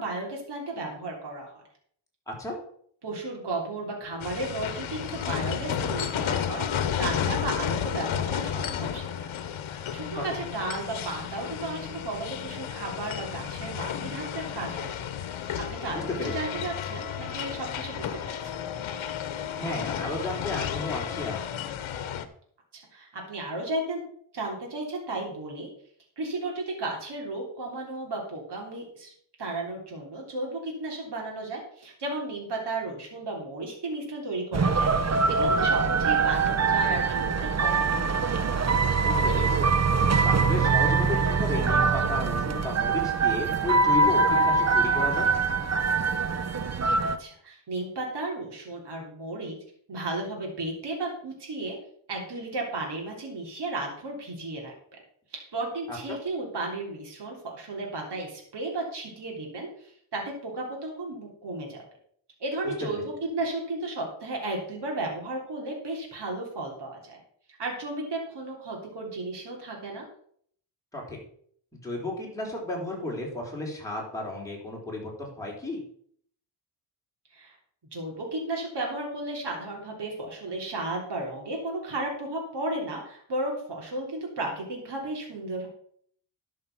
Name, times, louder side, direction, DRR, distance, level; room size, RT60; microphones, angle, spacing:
voice 1, 0.0-1.6 3.0-9.3 9.9-15.0 15.4-18.6 22.7-24.0 24.3-25.7 26.2-29.1 29.4-38.3 39.3-39.5 47.0-49.6 49.9-51.8 52.1-54.7 55.3-61.8 62.4-67.2 67.6-70.0 77.3-77.5 77.9-85.7, right 2 dB, 55° right, -1 dB, 3.4 m, -34 dB
sound 1, 4.2-22.2, left 9 dB, 75° left, 1.1 m, -32 dB
voice 2, 15.9-16.3 19.5-21.5 39.0-39.5 40.2-45.3 55.9-56.0 62.6-62.7 70.9-71.2 71.8-75.8, left 2 dB, 5° left, -3 dB, 4.3 m, -33 dB
sound 2, 34.5-47.2, right 4 dB, 35° right, 0.8 m, -23 dB
11.5 x 5.6 x 6.0 m, 0.62 s
cardioid pair, 90°, 48 cm